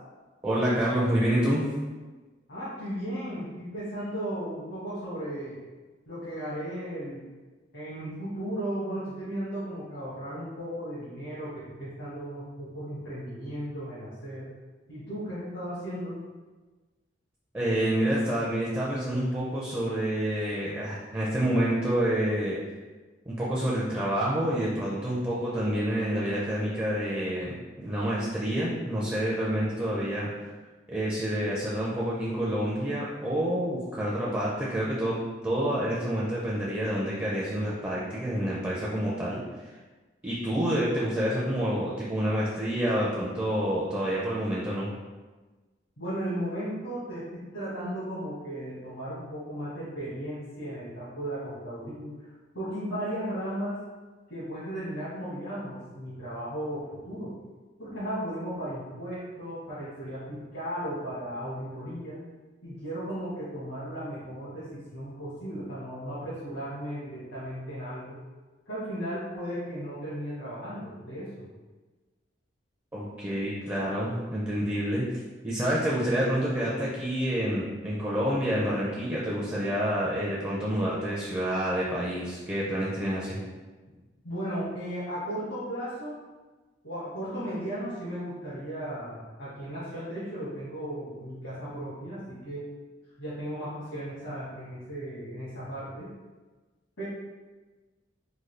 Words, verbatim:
Hola Carlos, muy bien, ¿y tú? Ah, estoy bien. Estoy pensando un poco sobre lo que haré el- en un futuro. Bueno, estoy terminando como que ahorrar un poco de dinero, que estoy pensando unos pocos emprendimientos en hacer. ¿Y tú qué has estado haciendo? Eh, mira, estaba- también estaba pensando un poco sobre, ah, en este momento, eh, un poco sobre el trabajo y de pronto un poco también en la vida académica de una maestría. No sé realmente todavía eh, si de hacerla un poco aquí en Colombia o buscar otra parte. Creo que todo, todo en este momento dependería de dónde quedaría haciendo las prácticas en la empresa como tal. ¿Y tú, eh, te gustaría hacer como tipo una maestría o de pronto todavía por el momento no? Bueno, en el momento te estoy tratando como que de tomar un poco más de experiencia en el campo de la contaduría, porque hay varias ramas que pueden determinar como, digamos, mi trabajo futuro. Porque, ajá, voy uno para impuestos, para seguridad fiscal o para auditoría, y quiero como que tomar la mejor decisión posible, o sea, no, no apresurarme directamente en algo que al final puede que no termine trabajando de eso. Ok, claro, entendible. ¿Y sabes, te gustaría de pronto quedarte aquí en, en Colombia, en Barranquilla, o te gustaría eh, de pronto mudarte de ciudad, de país? ¿Qué planes tienes así? Bueno, eh, a corto plazo o a corto mediano sí me gustaría, aquí en la ciudad de hecho tengo mi casa propia, así que ya tengo más facilidad en esa, en ese, en esa parte.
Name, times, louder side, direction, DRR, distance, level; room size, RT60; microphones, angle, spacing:
voice 1, 0.4-1.7 17.5-22.6 23.3-30.5 30.9-39.4 40.2-44.9 72.9-83.4, equal, 15° right, -6 dB, 0.4 m, -28 dB
voice 2, 2.5-5.6 6.1-7.2 7.7-14.5 14.9-16.2 28.0-28.1 46.0-52.3 52.5-53.8 54.3-57.3 57.8-62.2 62.6-68.2 68.7-71.5 84.2-86.2 86.8-92.7 93.2-96.1 97.0-97.1, equal, 75° left, -13 dB, 1.3 m, -35 dB
3.7 x 2.3 x 3.2 m, 1.3 s
head